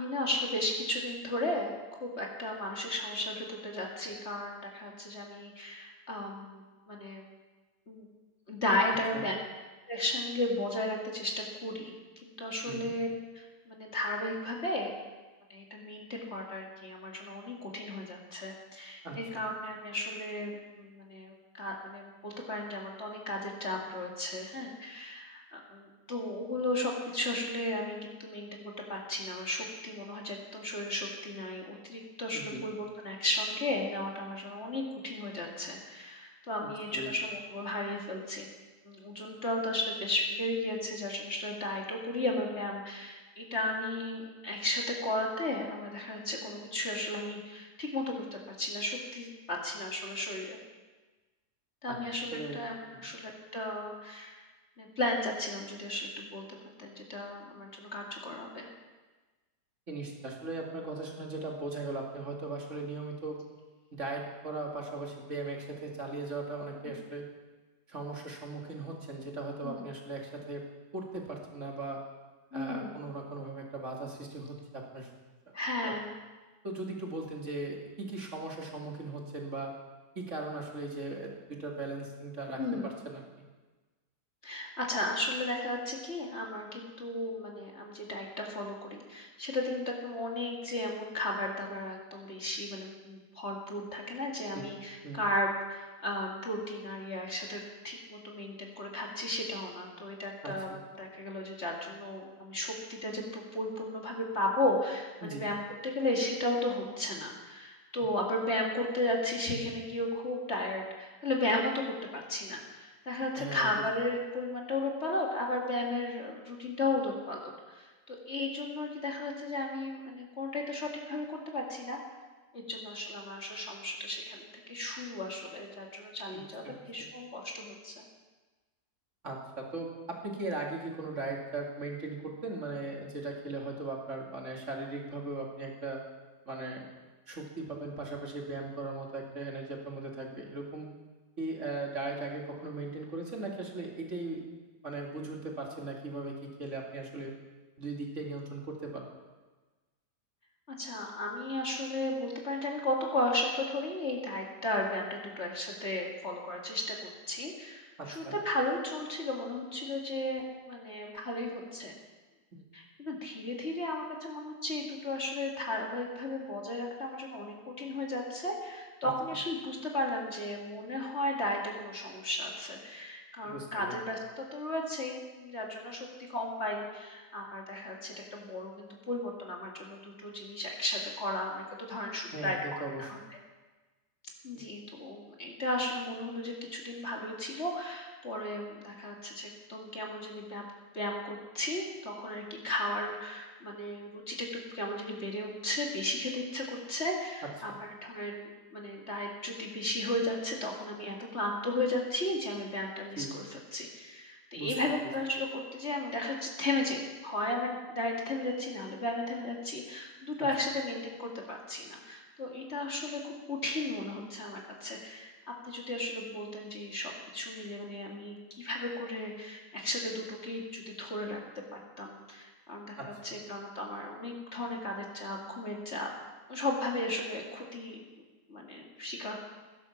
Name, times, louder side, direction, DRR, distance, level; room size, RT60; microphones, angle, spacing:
voice 1, 0.0-7.3 7.9-8.1 8.5-9.3 9.9-13.1 13.4-14.9 15.5-38.5 38.8-50.6 51.8-54.4 54.8-56.4 56.8-58.7 66.9-67.0 69.6-69.8 72.5-73.0 75.5-76.1 82.6-82.9 84.4-111.8 112.1-122.0 122.5-128.0 150.7-162.0 162.7-183.4 184.4-190.6 190.9-215.3 215.6-221.4 221.7-226.1 226.5-228.0 228.5-229.3, left 1 dB, 40° left, 0 dB, 2.3 m, -35 dB
voice 2, 19.0-19.4 32.3-32.6 36.6-37.1 51.9-52.0 52.3-52.6 52.9-53.1 59.9-63.4 63.9-67.2 67.9-70.6 70.9-72.0 72.5-75.1 76.6-79.7 80.2-83.2 94.5-94.7 95.0-95.2 100.4-100.8 105.2-105.5 113.3-113.7 126.3-126.8 129.2-136.0 136.5-136.9 137.3-140.9 141.4-144.4 144.8-147.3 147.8-149.1 158.0-158.4 162.5-162.6 169.0-169.1 173.5-173.9 182.3-183.1 203.2-203.4 204.6-204.7 223.0-223.1, right 2 dB, 50° right, -1 dB, 2.7 m, -38 dB
16.5 x 11.0 x 7.1 m, 1.2 s
omnidirectional pair, 1.7 m